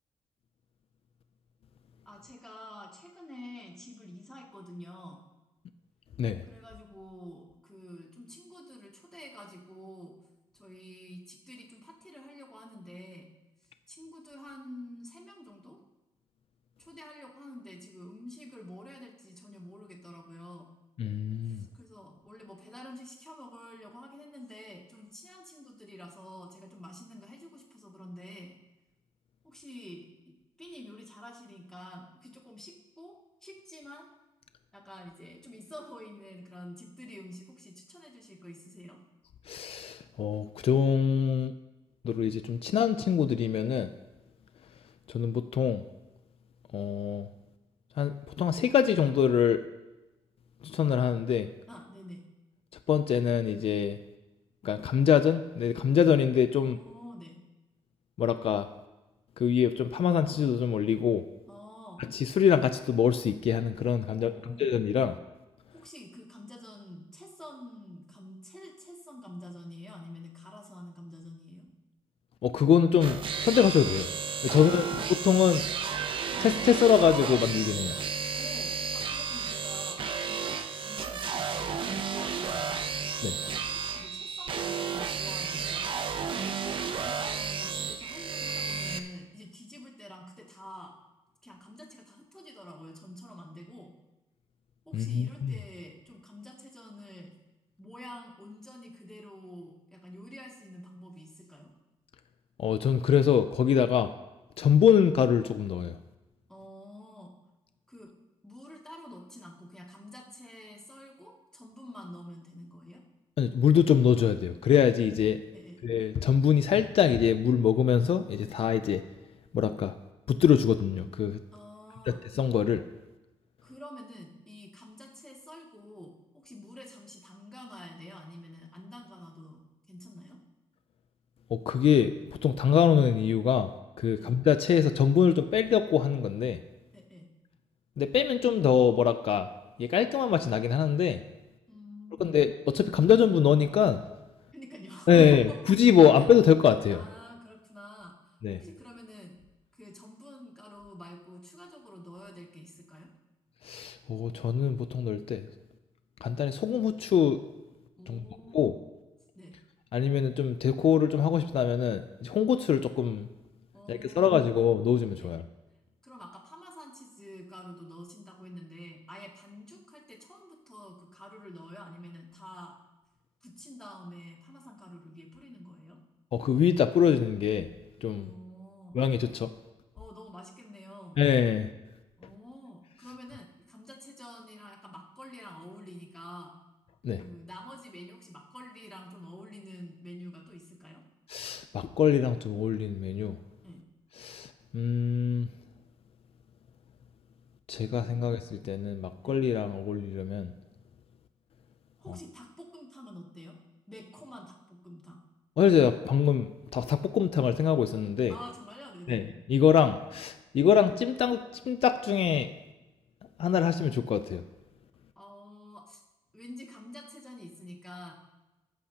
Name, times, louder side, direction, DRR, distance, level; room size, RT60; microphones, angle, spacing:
voice 1, 2.1-5.2 6.4-10.1 10.5-13.3 13.9-15.8 16.8-20.7 21.5-28.6 29.4-33.2 33.4-34.1 34.7-39.0 51.7-52.2 56.6-57.4 61.5-62.0 64.2-64.8 65.7-71.7 74.5-75.0 78.3-83.0 83.5-91.0 91.4-93.9 94.9-97.4 97.8-101.8 106.5-107.4 107.9-108.1 108.4-113.0 115.5-115.9 121.5-122.2 123.6-130.4 134.1-134.3 136.9-137.3 141.7-142.4 144.5-145.6 146.2-146.3 146.9-149.4 149.7-153.1 158.0-158.9 159.3-159.6 163.7-164.6 165.2-165.3 166.0-172.8 173.4-176.0 178.2-179.0 179.9-181.2 182.2-186.5 187.1-191.1 193.6-193.8 199.2-199.4 202.0-203.6 203.9-205.3 208.3-209.2 215.2-216.0 216.3-218.1, left 1 dB, 5° left, -3 dB, 2.3 m, -48 dB
voice 2, 21.0-21.6 39.5-41.5 42.0-43.9 45.1-45.8 46.7-47.3 48.0-49.6 50.6-51.5 52.9-54.0 54.6-56.8 58.2-58.7 59.4-61.2 62.0-64.3 64.6-65.1 72.4-74.1 74.4-75.6 76.4-78.0 83.2-83.3 94.9-95.5 102.6-104.1 104.6-106.0 113.4-115.4 115.8-119.0 119.5-119.9 120.3-121.4 122.3-122.8 131.5-133.7 134.0-136.6 138.0-139.5 139.8-141.2 142.2-144.0 145.1-147.0 148.4-148.6 153.6-155.4 156.2-157.4 158.1-158.2 158.5-158.7 159.9-163.3 163.9-165.4 176.3-177.7 178.0-178.3 178.9-179.5 181.2-181.7 187.0-187.2 191.3-193.4 194.2-195.5 197.7-200.5 202.1-202.2 205.6-208.3 209.1-209.2 209.5-212.5 213.4-214.4, left 8 dB, 65° left, 11 dB, 0.5 m, -24 dB
sound 1, 73.0-89.0, right 6 dB, 55° right, 0.7 m, -33 dB
14.5 x 13.0 x 2.9 m, 1.0 s
wide cardioid pair, 135°, 10 cm